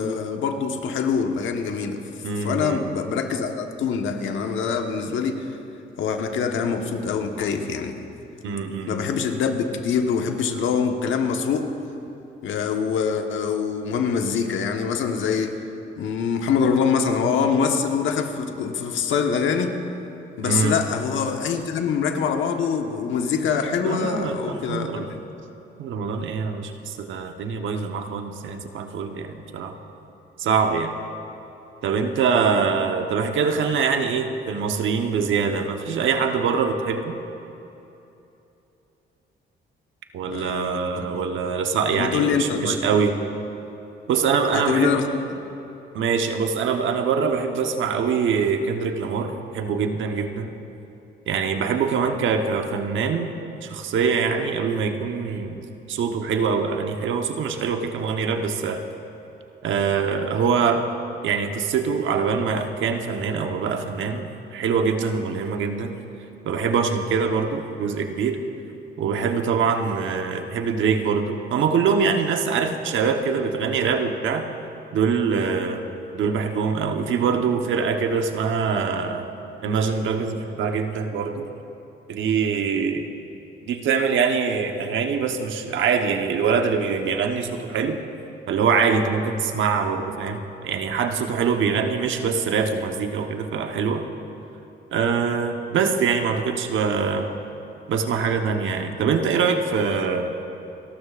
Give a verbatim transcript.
برضه صوته حلو والاغاني جميله. فانا ب- بركز على التون ده، يعني انا ده بالنسبه لي هو انا كده تمام مبسوط قوي متكيف يعني. ما بحبش الدب كتير، وما بحبش اللي هو كلام مسروق. آه، و- ومهم مزيكا، يعني مثلا زي محمد رمضان مثلا، هو اه ممثل ودخل في في- في ستايل الاغاني، بس لا هو اي كلام راكب على بعضه ومزيكا لا لا لا حلوه لا وكده محمد تمام. محمد رمضان ايه يا باشا؟ بس ده الدنيا بايظه معاه خالص يعني، صباح الفل يعني بصراحه، صعب يعني. طب انت، طب احنا كده دخلنا يعني ايه في المصريين بزياده، ما فيش اي حد بره بتحبه ولا ولا صع- طب ما تقول يعني لي انت مش مش طيب. قوي؟ بص انا انا اعتبرني انا بحب، بختار. ماشي بص انا انا بره بحب اسمع قوي كندريك لامار، بحبه جدا جدا يعني، بحبه كمان ك كفنان شخصيه يعني، قبل ما يكون صوته حلو او اغانيه حلوه. هو صوته مش حلو كده كمغني راب، بس آه هو يعني قصته على بال ما كان فنان او ما بقى فنان حلوه جدا وملهمه جدا، فبحبه عشان كده برضو جزء كبير. وبحب طبعا آه، بحب دريك برضو، هما كلهم يعني ناس عارف شباب كده بتغني راب وبتاع، دول آه، دول بحبهم قوي. في برضو فرقة كده اسمها Imagine Dragons بحبها جدا برضو. دي دي بتعمل يعني أغاني بس مش عادي يعني، الولد اللي بي- بيغني صوته حلو، فاللي هو عادي انت ممكن تسمعها برضه فاهم يعني، حد صوته حلو بيغني مش بس راب ومزيكا وكده، فحلوة. أه بس يعني ما اعتقدش ب- بسمع حاجة تانية يعني. طب انت ايه رأيك في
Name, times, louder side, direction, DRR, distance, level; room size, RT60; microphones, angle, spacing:
voice 1, 0.0-2.0 2.4-5.4 6.0-8.0 8.9-11.7 12.4-15.6 16.0-19.8 20.4-25.1 40.3-41.2 41.9-42.8 44.5-45.2, left 6 dB, 75° left, 4 dB, 1.3 m, -24 dB
voice 2, 2.2-2.8 8.4-9.1 20.4-20.8 23.8-25.1 25.8-29.8 30.4-30.9 31.8-37.2 40.1-43.2 44.1-45.0 45.9-50.5 51.3-53.3 53.6-55.6 55.9-58.8 59.6-60.8 61.2-65.9 66.4-68.4 69.0-74.5 74.9-75.8 76.1-79.3 79.6-81.5 82.1-83.1 83.7-88.0 88.5-94.1 94.9-97.3 97.9-100.3, right 5 dB, 75° right, 5 dB, 1.1 m, -24 dB
29.5 x 12.5 x 2.5 m, 2.9 s
cardioid pair, 90°, 20 cm